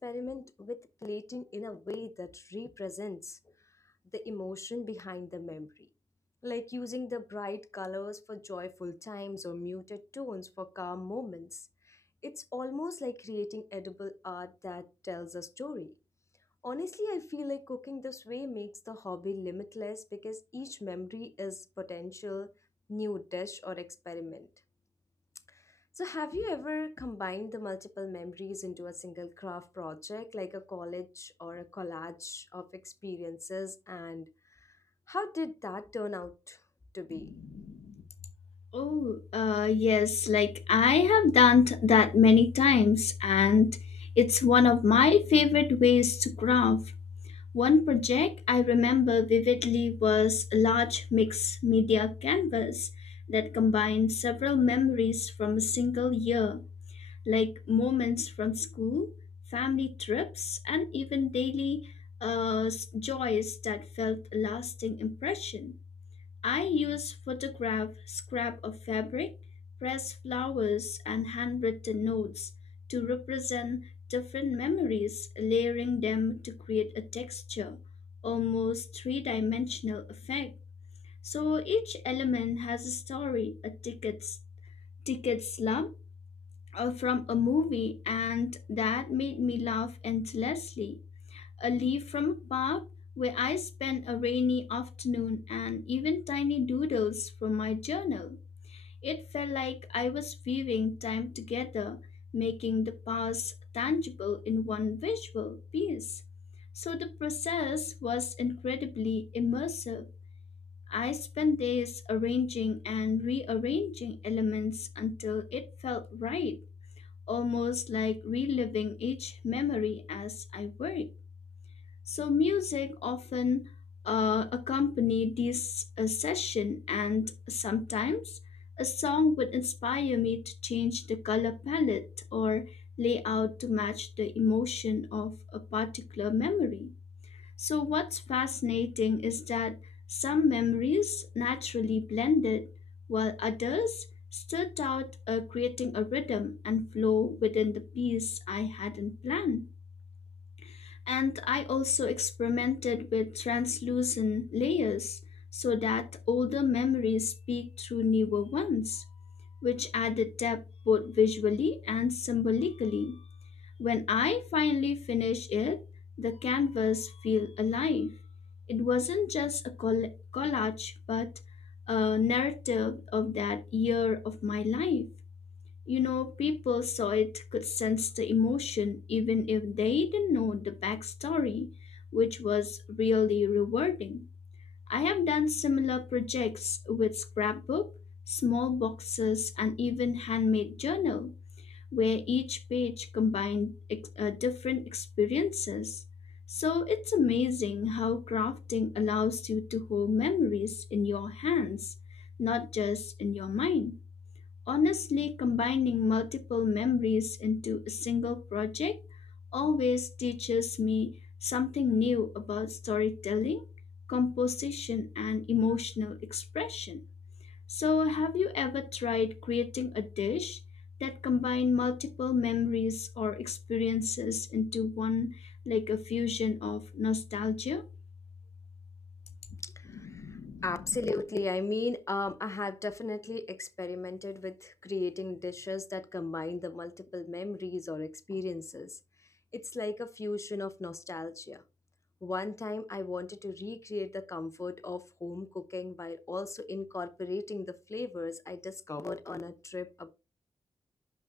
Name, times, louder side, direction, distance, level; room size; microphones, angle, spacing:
voice 1, 0.0-3.4 4.1-5.7 6.4-11.6 11.9-15.9 16.6-22.5 22.9-24.5 25.5-34.8 35.1-36.6 36.9-37.3 229.6-239.0 239.5-241.6 242.2-250.1, left 3 dB, 30° left, 0.7 m, -38 dB
voice 2, 37.1-37.9 38.7-46.9 47.2-56.6 56.9-59.1 59.5-61.9 62.2-65.7 66.4-69.3 69.8-72.5 72.9-73.8 74.1-77.8 78.2-80.5 81.2-84.4 85.1-85.9 86.7-91.0 91.3-92.8 93.2-98.4 98.7-102.0 102.3-106.2 106.7-110.1 110.9-116.6 117.3-121.1 122.1-123.7 124.0-128.4 128.8-132.1 132.3-136.9 137.3-139.8 140.1-142.7 143.1-144.0 144.3-149.7 150.6-155.2 155.5-159.0 159.6-163.2 163.8-165.8 166.2-168.1 168.7-171.3 171.9-175.1 175.9-184.2 184.9-187.9 188.3-191.3 191.7-196.0 196.5-201.9 202.4-203.9 204.7-209.0 209.5-211.1 211.4-213.6 214.1-217.0 217.7-220.6 221.0-227.8 230.1-230.6, left 6 dB, 80° left, 0.8 m, -29 dB
11.5 x 5.3 x 2.6 m
cardioid pair, 75°, 11 cm